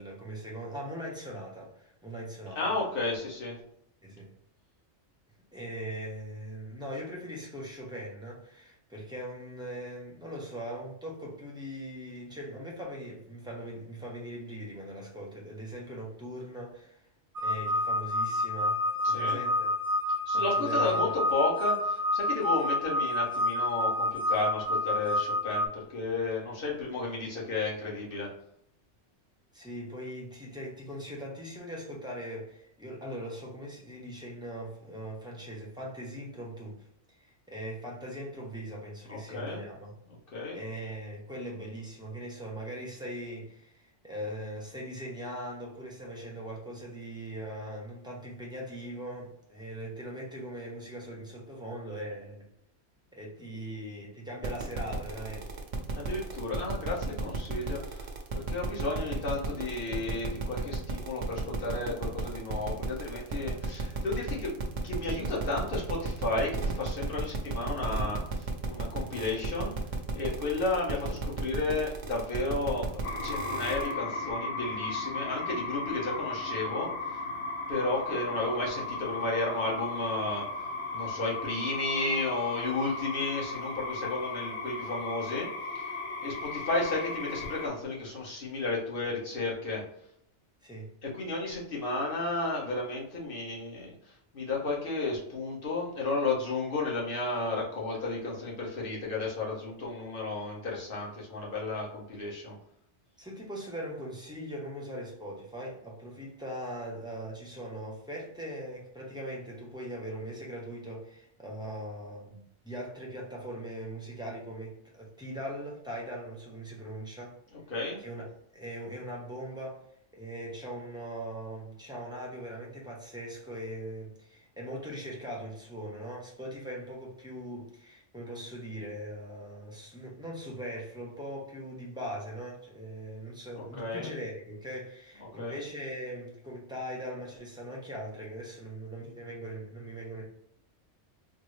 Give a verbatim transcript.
come si chiama? Ah, Moonlight Moonlight Sonata. Ah, ok, sì, sì. Sì, sì. E, no, io preferisco Chopin perché è un, eh, non lo so, ha un tocco più di... cioè, a me fa venire, mi, fanno ven- mi fa venire i brividi quando l'ascolto, ad esempio Nocturne, eh, che è famosissima, è Sì. presente? Se l'ho ascoltata Nocturne molto poca, sai che devo mettermi un attimino con più calma a ascoltare Chopin, perché non sei il primo che mi dice che è incredibile. Sì, poi ti, ti- ti consiglio tantissimo di ascoltare, io, allora, so come si dice in uh, francese, fantasy impromptu, eh, fantasia improvvisa penso che Ok, sia in italiano. ok. E quello è bellissimo, che ne so, magari stai, eh, stai disegnando oppure stai facendo qualcosa di eh, non tanto impegnativo e te lo metti come musica so- in sottofondo e, e ti, ti cambia la serata, veramente. Addirittura, ah, grazie del consiglio, perché ho bisogno ogni tanto di, di qualche stimolo per ascoltare qualcosa di nuovo, perché altrimenti devo dirti che, che mi aiuta tanto è Spotify, che ti fa sempre ogni settimana una, una compilation e quella mi ha fatto scoprire davvero centinaia di canzoni bellissime, anche di gruppi che già conoscevo, però che non avevo mai sentito perché magari erano album, eh, non so, i primi o gli ultimi, se non proprio secondo me quelli più famosi. E Spotify sai che ti mette sempre canzoni che sono simili alle tue ricerche. Sì. E quindi ogni settimana veramente mi, mi dà qualche spunto e allora lo aggiungo nella mia raccolta di canzoni preferite, che adesso ha raggiunto un numero interessante, insomma una bella compilation. Se ti posso dare un consiglio, non usare Spotify, approfitta, eh, ci sono offerte, praticamente tu puoi avere un mese gratuito eh, di altre piattaforme musicali come Tidal, Tidal, non so come si pronuncia, Ok? che è una, è- è una bomba, e c'ha un, uh, c'ha un audio veramente pazzesco e è molto ricercato il suono, no? Spotify è un poco più, come posso dire, eh, su- non superfluo, un po' più di base, no? Cioè, non so, un Ok, po' più generico, ok? ok. Invece come Tidal, ma ce ne stanno anche altre che adesso non, non mi vengono, non mi vengono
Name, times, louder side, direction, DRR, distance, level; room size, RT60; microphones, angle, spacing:
voice 1, 0.0-2.6 4.0-4.3 5.5-17.1 17.4-19.7 20.3-21.1 29.5-36.9 37.2-39.9 40.5-52.5 53.1-55.5 90.6-90.9 103.2-117.4 118.0-118.2 118.5-119.8 120.1-140.2, right 1 dB, 5° right, -3 dB, 0.6 m, -40 dB
voice 2, 2.5-3.6 19.0-19.4 20.3-28.3 39.1-39.6 40.1-40.6 55.9-58.1 58.3-64.6 64.8-69.7 70.1-77.2 77.7-80.5 80.9-85.5 85.7-85.9 86.2-89.8 91.0-93.9 94.3-102.6 117.7-118.0 133.5-134.1 135.4-135.6, left 2 dB, 50° left, -4 dB, 1.2 m, -33 dB
sound 1, 17.4-25.7, left 1 dB, 75° right, 1.1 m, -29 dB
sound 2, 54.4-73.9, right 4 dB, 50° right, 0.6 m, -34 dB
sound 3, 73.0-87.7, left 3 dB, 70° left, 0.8 m, -36 dB
4.1 x 2.0 x 3.2 m, 0.74 s
omnidirectional pair, 1.2 m